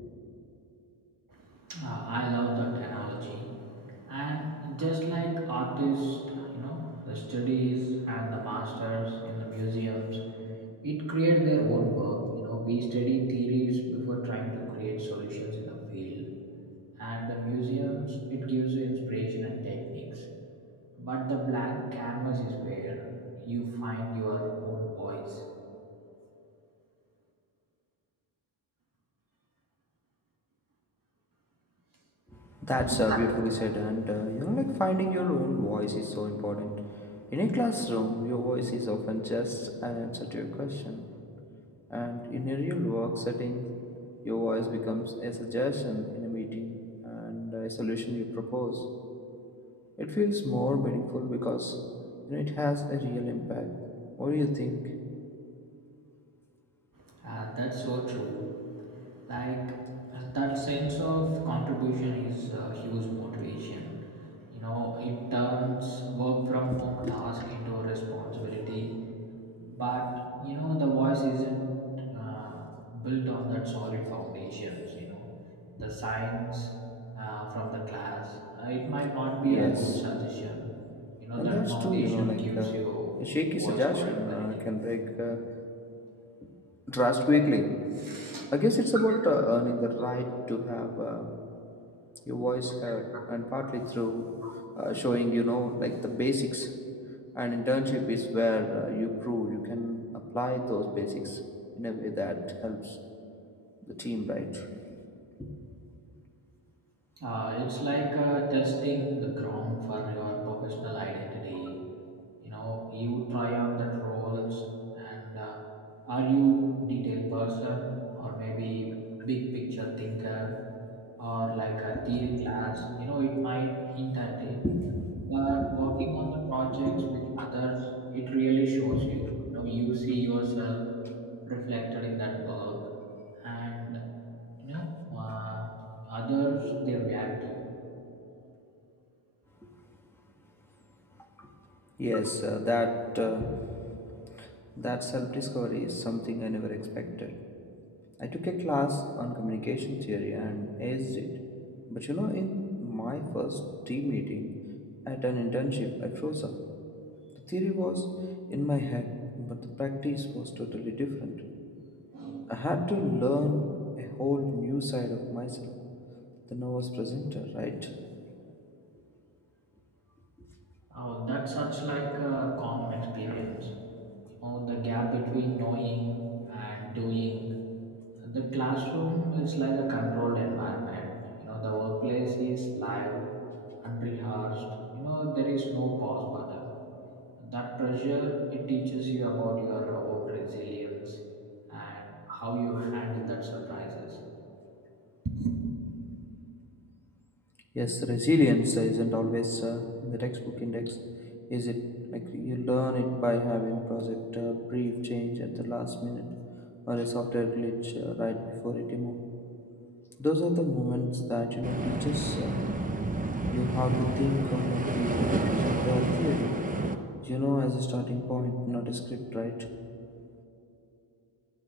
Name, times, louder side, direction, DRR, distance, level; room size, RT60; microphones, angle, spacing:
voice 1, 1.3-16.3 17.0-20.3 21.0-25.4 32.8-33.2 57.0-69.1 69.6-75.3 75.7-76.7 77.1-80.7 81.2-83.2 83.6-84.4 88.0-88.5 89.1-89.2 92.8-93.2 94.4-94.5 107.2-111.8 112.4-114.7 114.9-115.6 116.1-118.9 119.2-120.6 121.2-124.6 125.2-129.3 129.5-130.9 131.5-132.9 133.4-134.1 134.6-135.7 136.0-137.7 157.3-157.4 162.1-162.5 166.0-166.1 170.9-173.7 174.4-177.5 178.2-183.3 183.8-184.7 184.9-186.8 187.4-191.2 191.7-194.2 195.2-195.5, right 2 dB, 40° right, 0 dB, 3.1 m, -31 dB
voice 2, 32.3-41.0 41.9-43.7 44.2-46.8 47.0-48.9 50.0-51.8 52.3-53.7 54.2-54.8 67.0-67.1 68.3-68.6 79.5-80.0 81.4-82.9 83.1-85.4 86.9-87.7 88.5-91.3 92.3-94.3 94.8-96.7 97.3-100.1 100.3-101.4 101.7-103.0 103.8-104.7 105.4-105.5 121.9-122.0 124.6-125.1 125.6-125.9 126.7-126.9 136.6-136.8 141.4-141.5 142.0-143.6 144.3-144.5 144.8-147.3 148.2-151.3 151.9-153.6 153.9-154.5 155.1-156.5 157.5-158.1 158.5-159.1 159.4-161.3 162.5-163.7 164.0-165.7 166.5-167.9 170.4-170.5 197.7-201.0 201.5-201.8 202.1-206.2 206.9-208.4 208.6-209.2 210.2-212.6 213.5-216.6 217.2-219.6, left 1 dB, 5° left, 0 dB, 2.1 m, -30 dB
sound 1, 211.6-217.0, right 2 dB, 15° right, 0.9 m, -30 dB
29.0 x 10.5 x 4.6 m, 2.9 s
cardioid pair, 90°, 50 cm